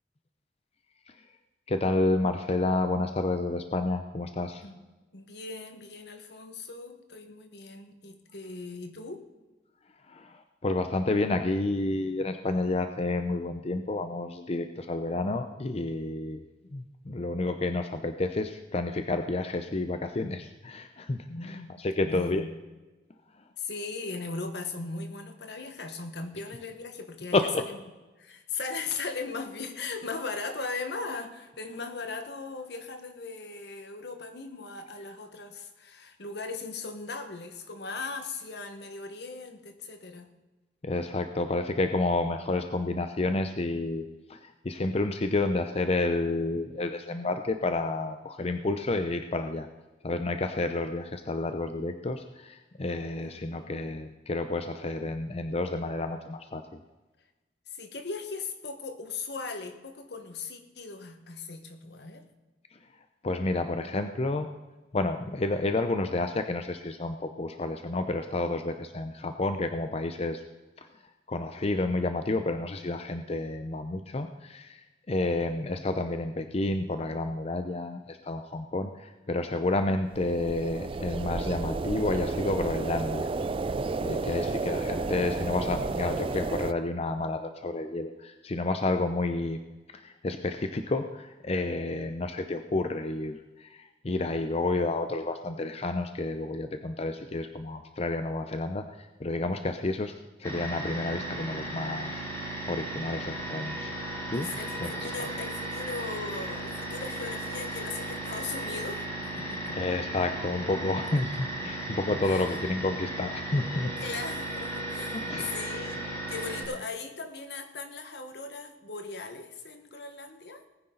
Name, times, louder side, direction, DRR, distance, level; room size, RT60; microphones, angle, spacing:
voice 1, 1.7-4.6 10.1-16.5 16.7-22.4 27.3-27.4 40.8-44.0 44.3-49.7 50.0-56.8 63.2-64.5 64.9-70.4 70.8-70.9 71.3-83.3 84.0-89.6 89.9-102.3 102.7-103.9 104.3-104.5 104.8-105.1 109.7-113.9 115.3-115.5, left 2 dB, 35° left, 7 dB, 0.6 m, -30 dB
voice 2, 5.1-9.2 21.3-21.7 22.0-22.5 23.6-27.8 28.2-40.3 53.2-54.0 57.7-62.2 84.3-84.8 104.3-109.8 111.1-111.4 111.8-111.9 112.2-112.6 114.0-116.0 116.3-120.6, left 4 dB, 70° left, 7 dB, 1.4 m, -38 dB
sound 1, 80.1-86.7, right 3 dB, 30° right, 0.4 m, -32 dB
sound 2, 100.4-116.6, right 1 dB, 15° left, 2.8 m, -36 dB
19.0 x 9.9 x 3.9 m, 1.2 s
head